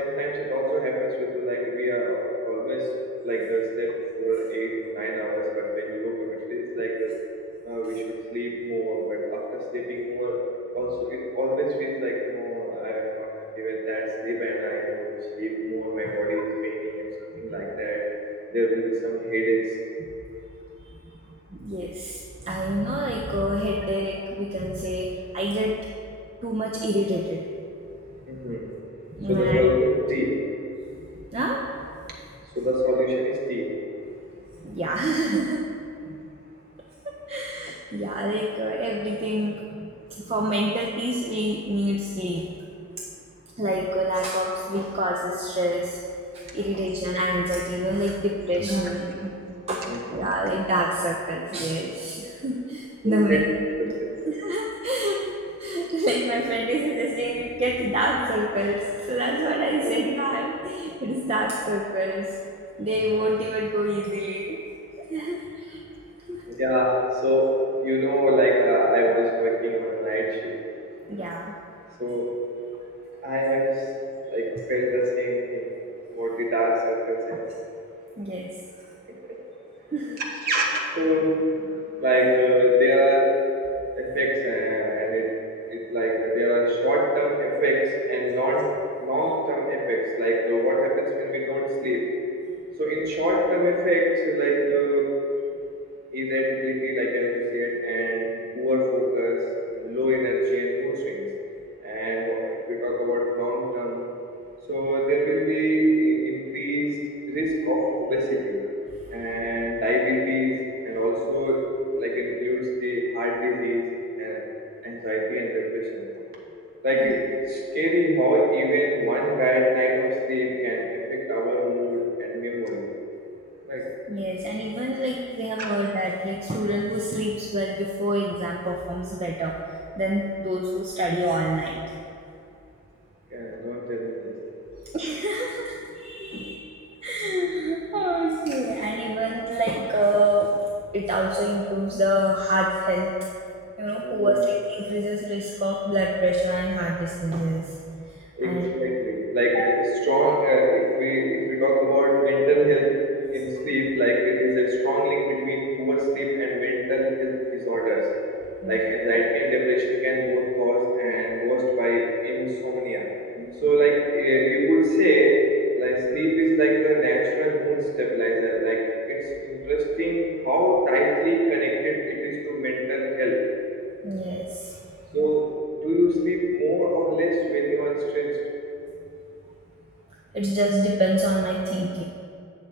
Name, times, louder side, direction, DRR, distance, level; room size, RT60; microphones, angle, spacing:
voice 1, 0.0-2.9 3.2-7.2 7.6-10.4 10.7-13.3 13.6-15.1 15.4-17.1 17.4-18.0 18.5-19.6 28.3-28.7 29.3-30.3 32.5-33.9 49.9-50.3 53.0-53.4 53.8-54.1 59.8-59.9 66.5-70.6 72.0-72.3 73.2-73.8 74.3-75.7 76.1-77.5 79.1-79.3 80.0-83.3 83.9-85.3 85.7-88.7 89.0-92.0 92.8-95.1 96.1-99.4 99.7-101.2 101.8-104.0 104.7-107.0 107.3-108.6 109.1-111.6 112.0-113.8 114.2-114.4 114.8-116.0 116.8-117.2 117.5-122.8 123.7-123.8 125.6-125.7 133.3-134.3 136.3-136.4 144.0-144.4 148.4-152.9 153.3-158.1 158.6-163.1 163.6-165.4 165.7-173.4 175.1-175.5 175.8-178.4, equal, 45° right, -2 dB, 1.3 m, -24 dB
voice 2, 21.5-25.7 26.4-27.4 29.1-29.6 31.3-31.6 34.6-35.6 37.0-39.9 40.2-42.4 43.6-46.0 46.3-53.5 53.8-53.9 54.3-62.3 62.8-64.6 65.0-65.8 66.3-66.4 71.1-71.5 78.2-78.5 79.9-80.1 116.9-117.1 124.1-131.8 134.9-140.6 140.9-143.1 143.8-147.7 148.2-148.7 158.6-158.8 163.4-163.5 174.0-174.9 180.3-182.0, right 1 dB, 30° right, -1 dB, 0.5 m, -26 dB
8.4 x 6.7 x 4.2 m, 2.6 s
head